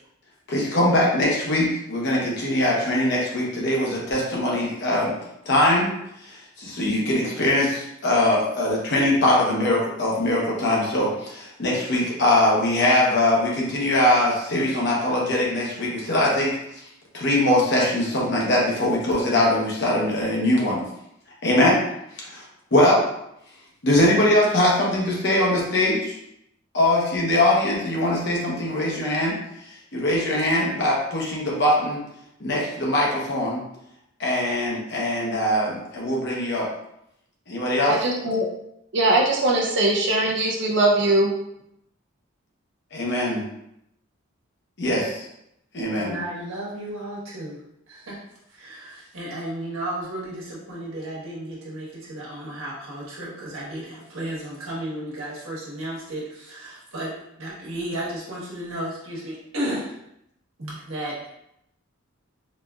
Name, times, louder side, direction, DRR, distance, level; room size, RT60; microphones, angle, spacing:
voice 1, 0.5-5.1 5.4-5.9 6.2-16.6 17.1-20.8 21.4-21.8 22.2-22.4 22.7-23.0 23.8-26.2 26.7-29.4 29.9-32.0 32.4-33.6 34.2-36.7 37.5-38.0 42.9-43.4 44.8-45.2 45.7-46.2, left 1 dB, 55° left, -3 dB, 0.9 m, -22 dB
voice 2, 37.9-38.5 38.9-41.3, right 2 dB, 55° right, -1 dB, 0.6 m, -21 dB
voice 3, 46.0-47.6 47.9-48.2 48.5-59.9 60.6-61.3, right 1 dB, 70° right, -5 dB, 1.2 m, -33 dB
4.0 x 2.6 x 2.4 m, 0.79 s
head